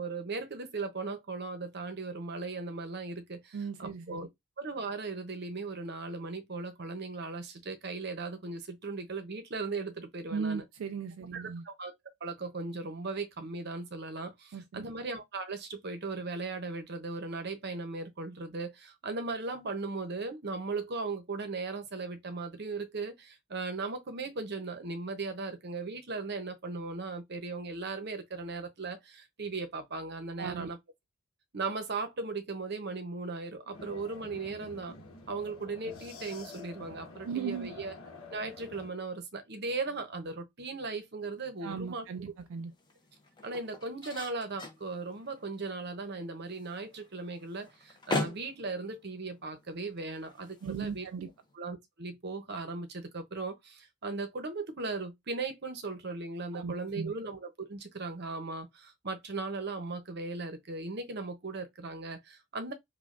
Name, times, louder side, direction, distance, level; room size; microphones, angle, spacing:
voice 1, 0.0-4.3 4.6-10.6 11.3-11.9 12.2-30.8 31.5-35.0 35.3-37.9 38.3-42.1 43.4-51.3 51.5-62.7, right 3 dB, 50° right, 0.7 m, -37 dB
voice 2, 3.5-4.3 10.3-11.6 14.5-14.9 30.4-30.7 37.2-37.7 41.6-42.7 50.6-51.3 56.5-57.1, right 6 dB, 70° right, 0.3 m, -37 dB
sound 1, 33.7-38.9, left 3 dB, 70° left, 1.1 m, -48 dB
sound 2, 41.2-51.5, left 2 dB, 20° left, 0.6 m, -42 dB
5.1 x 2.2 x 2.5 m
head